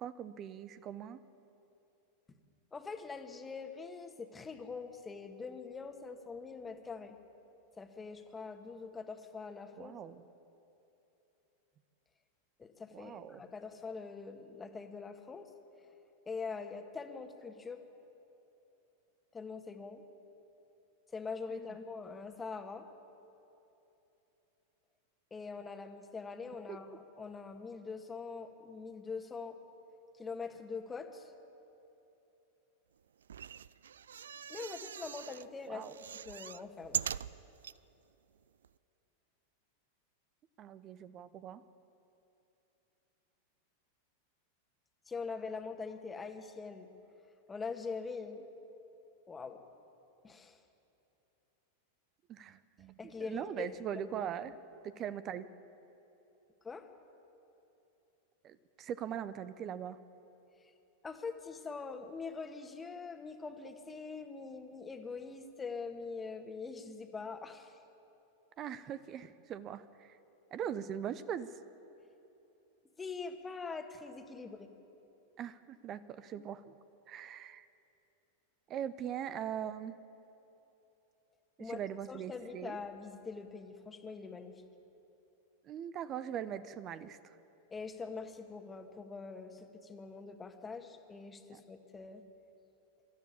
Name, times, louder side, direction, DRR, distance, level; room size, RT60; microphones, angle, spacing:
voice 1, 0.0-1.2 9.8-10.2 12.9-13.4 21.5-21.8 26.7-26.8 35.7-35.9 40.6-41.6 52.3-54.5 54.8-55.5 58.4-60.0 68.6-70.2 70.5-71.5 75.4-76.7 77.1-77.7 78.7-80.0 81.6-82.8 85.6-87.3 91.5-91.6, right 9 dB, 30° right, 15 dB, 0.8 m, -41 dB
voice 2, 2.7-7.2 7.8-9.9 12.6-15.5 16.3-17.8 19.3-20.0 21.1-22.9 25.3-29.6 30.2-31.3 34.5-35.8 36.3-37.0 45.1-46.9 47.5-48.5 49.3-49.6 50.2-50.6 53.0-53.7 54.2-54.3 56.6-56.8 61.0-67.8 73.0-74.7 81.6-81.8 82.1-84.5 87.7-92.2, left 4 dB, 15° left, 6 dB, 1.7 m, -43 dB
sound 1, 33.2-35.5 35.8-37.8 38.4-38.5 38.6-38.7, right 8 dB, 65° right, 0.4 m, -41 dB
26.0 x 13.5 x 8.5 m, 3.0 s
figure-of-eight pair, 90°, 0 cm